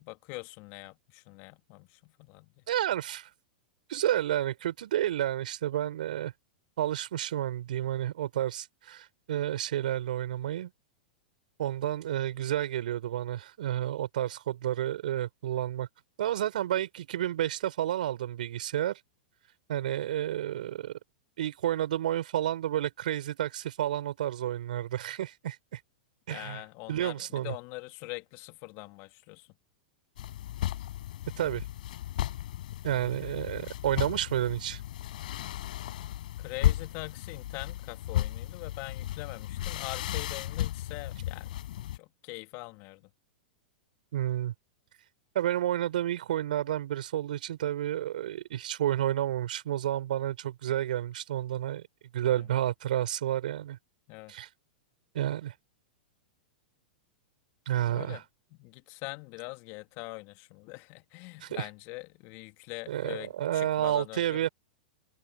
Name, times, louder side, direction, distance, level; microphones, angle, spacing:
voice 1, 0.0-2.6 26.3-29.5 36.4-43.0 52.3-52.5 54.1-54.3 57.9-58.2 58.6-64.5, left 27 dB, 45° left, 2.0 m, -43 dB
voice 2, 2.7-3.3 3.9-6.3 6.8-10.7 11.6-15.9 16.2-19.0 19.7-21.0 21.4-25.8 26.3-26.6 26.9-27.5 31.4-31.6 32.8-34.8 44.1-44.5 45.3-51.9 52.1-53.8 54.3-54.5 55.1-55.5 57.7-58.2 61.4-61.7 62.9-64.5, right 12 dB, 65° right, 3.8 m, -30 dB
sound 1, 30.2-42.0, left 13 dB, 65° left, 6.3 m, -34 dB
hypercardioid pair, 100°, 5 cm